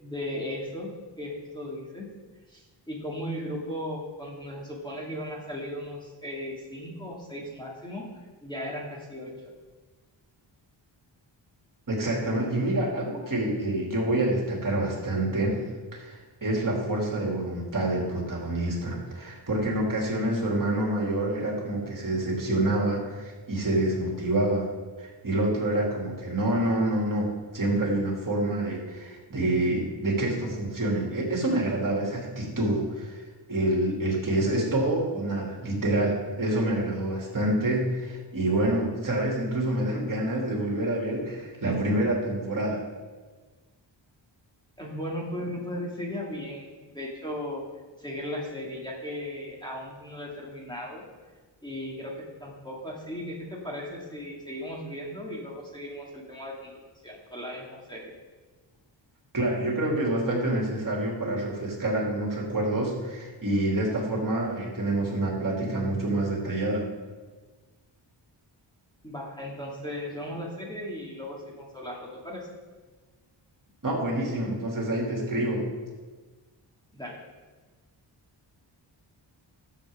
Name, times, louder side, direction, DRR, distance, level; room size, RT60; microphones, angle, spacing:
voice 1, 0.0-2.1 2.5-2.6 2.9-8.0 8.4-9.3 44.8-47.6 48.0-51.1 51.6-52.1 52.4-56.7 57.0-58.1 69.0-72.5 76.9-77.2, left 1 dB, 10° left, -4 dB, 2.0 m, -36 dB
voice 2, 11.9-15.6 15.9-24.7 25.0-33.2 33.5-42.8 59.3-66.9 73.8-75.6, right 1 dB, 45° right, -2 dB, 2.6 m, -27 dB
13.0 x 7.3 x 3.6 m, 1.3 s
wide cardioid pair, 95°, 47 cm